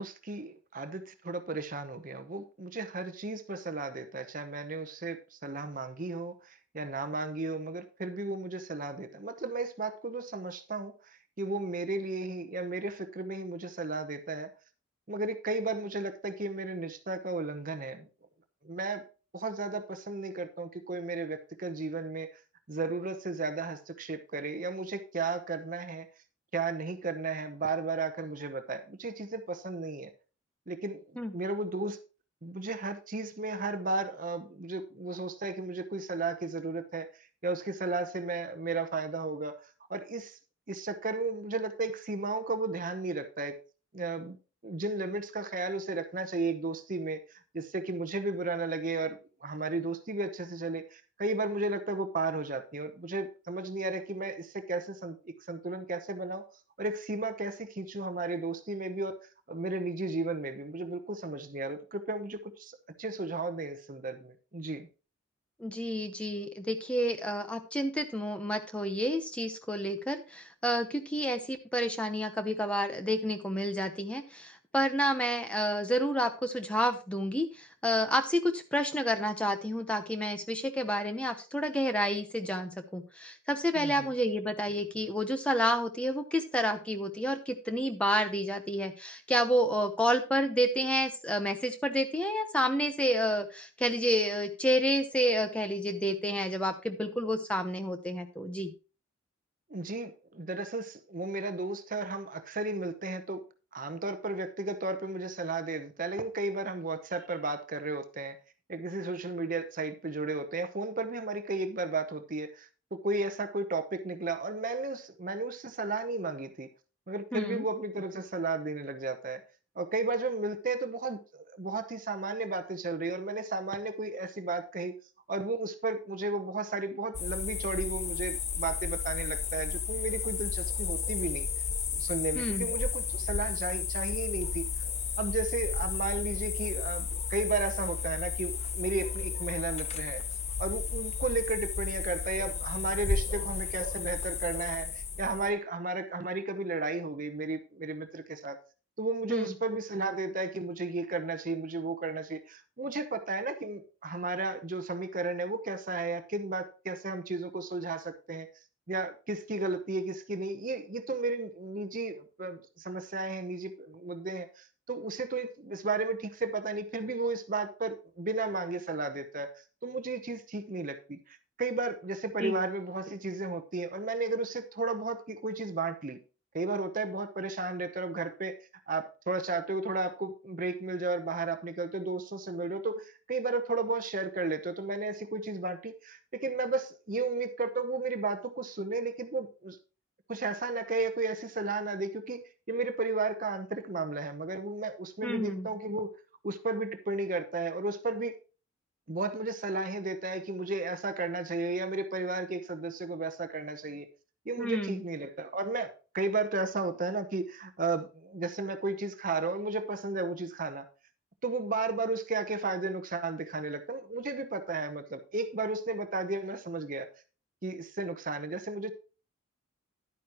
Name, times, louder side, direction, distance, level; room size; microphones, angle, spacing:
voice 1, 0.0-10.9 11.4-14.5 15.1-18.1 18.6-19.1 19.3-22.3 22.7-26.1 26.5-30.1 30.7-32.0 32.4-37.1 37.4-39.6 39.9-40.4 40.7-43.6 43.9-44.4 44.6-47.2 47.5-56.5 56.8-59.1 59.5-64.9 83.7-84.1 99.7-103.4 103.7-108.4 108.7-116.7 117.1-119.4 119.8-125.0 125.3-131.5 131.9-134.6 135.2-140.2 140.6-148.6 149.0-158.5 158.9-169.5 169.8-176.2 176.5-178.6 178.9-189.8 190.3-196.1 196.4-198.4 199.1-204.1 204.4-210.9 211.4-217.1 217.6-218.9, right 3 dB, 40° right, 0.9 m, -34 dB
voice 2, 65.6-98.7 117.3-117.6 132.4-132.7 149.3-149.5 172.4-172.5 195.2-195.7 204.6-205.0, equal, 5° left, 0.8 m, -30 dB
sound 1, 127.1-145.5, left 6 dB, 30° left, 0.7 m, -33 dB
11.0 x 9.4 x 3.0 m
head